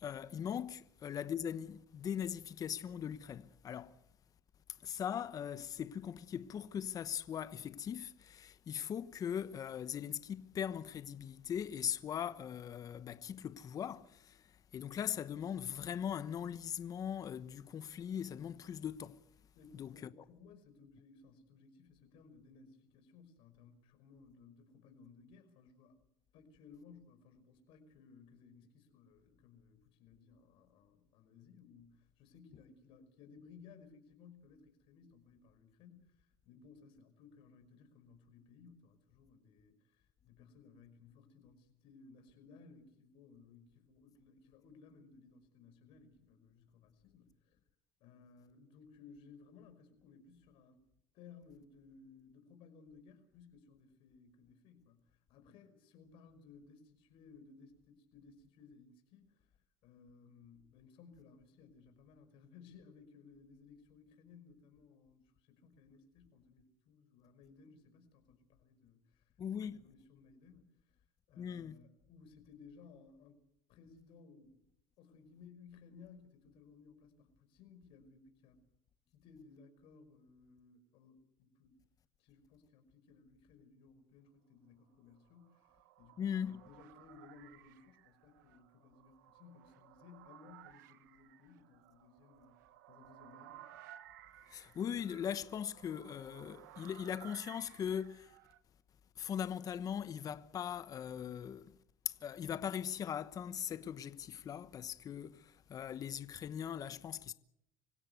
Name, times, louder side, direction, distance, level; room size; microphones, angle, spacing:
voice 1, 0.0-4.0 4.7-19.2 19.7-20.2 69.4-69.8 71.4-71.8 86.2-86.6 94.5-98.3 99.2-101.7 102.0-107.3, left 8 dB, 40° left, 1.0 m, -40 dB
voice 2, 19.5-26.0 26.3-47.6 48.0-50.9 51.1-59.5 59.8-70.7 71.3-73.4 73.7-74.6 75.0-78.6 79.1-81.8 82.2-93.8, left 5 dB, 65° left, 5.6 m, -60 dB
sound 1, 85.2-98.6, right 13 dB, 90° right, 1.6 m, -58 dB
25.5 x 16.5 x 8.1 m
supercardioid pair, 105°, 10 cm